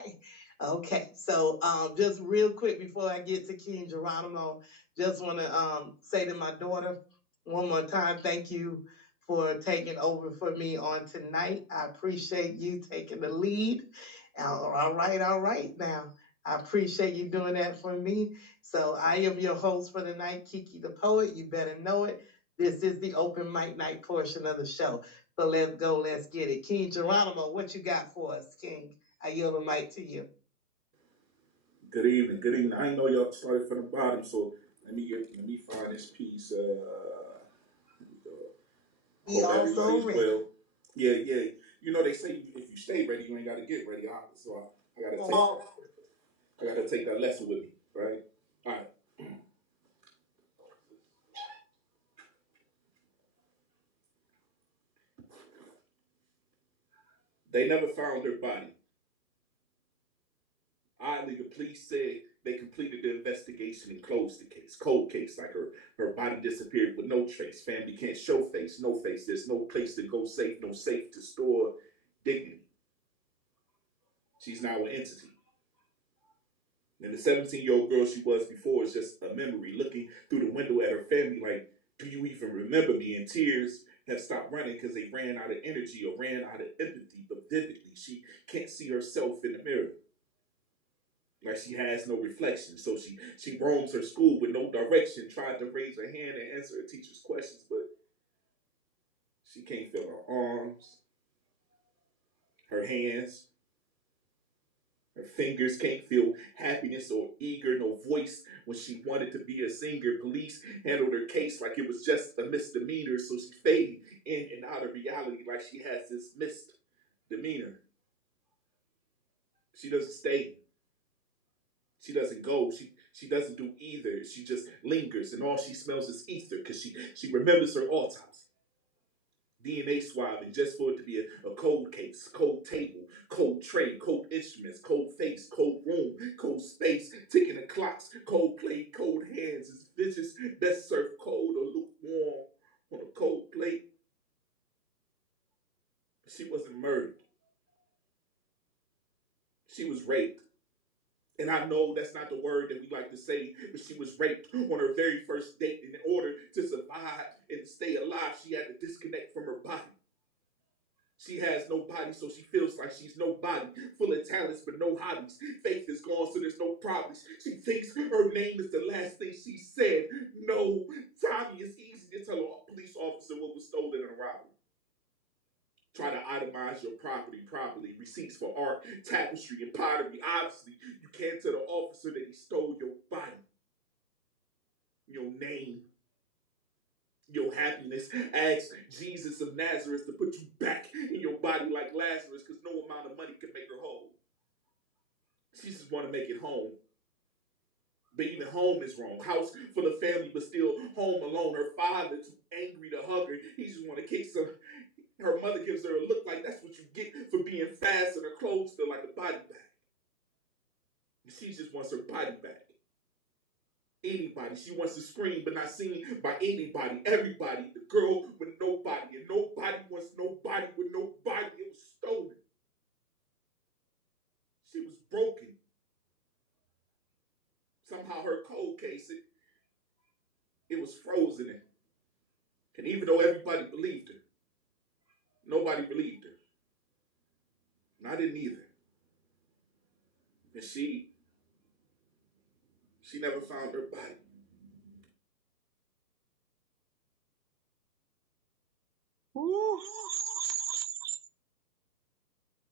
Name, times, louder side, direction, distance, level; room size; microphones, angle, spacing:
voice 1, 0.0-6.9 7.5-16.1 16.4-22.1 22.6-28.9 29.2-30.2 39.3-40.2 45.2-45.5, left 3 dB, 45° left, 3.1 m, -31 dB
voice 2, 31.9-34.5 34.8-37.4 38.2-38.5 39.3-40.4 40.9-44.6 45.0-45.6 46.6-47.7 47.9-48.2 48.6-48.8 49.2-49.4 50.6-50.7 51.3-51.6 55.3-55.7 57.5-58.7 61.0-62.2 62.4-71.7 72.2-72.5 74.4-75.3 77.0-81.6 82.0-83.8 84.1-89.9 91.4-97.8 99.5-100.9 102.7-103.4 105.2-116.6 117.3-117.7 119.7-120.5 122.0-122.9 123.1-128.4 129.6-142.4 142.9-143.8 146.3-147.1 149.7-150.3 151.4-159.8 161.2-174.4 175.9-183.3 185.1-185.8 187.3-194.1 195.5-196.7 198.2-204.8 205.2-209.6 211.3-212.5 214.0-221.7 222.0-222.3 224.7-224.8 225.1-225.5 227.9-229.2 230.7-231.6 232.8-234.0 235.5-236.3 238.0-238.6 240.5-241.0 243.0-244.1, right 4 dB, 5° right, 0.8 m, -32 dB
voice 3, 249.3-251.2, right 8 dB, 85° right, 0.7 m, -32 dB
10.5 x 4.2 x 2.3 m
hypercardioid pair, 160°, 50 cm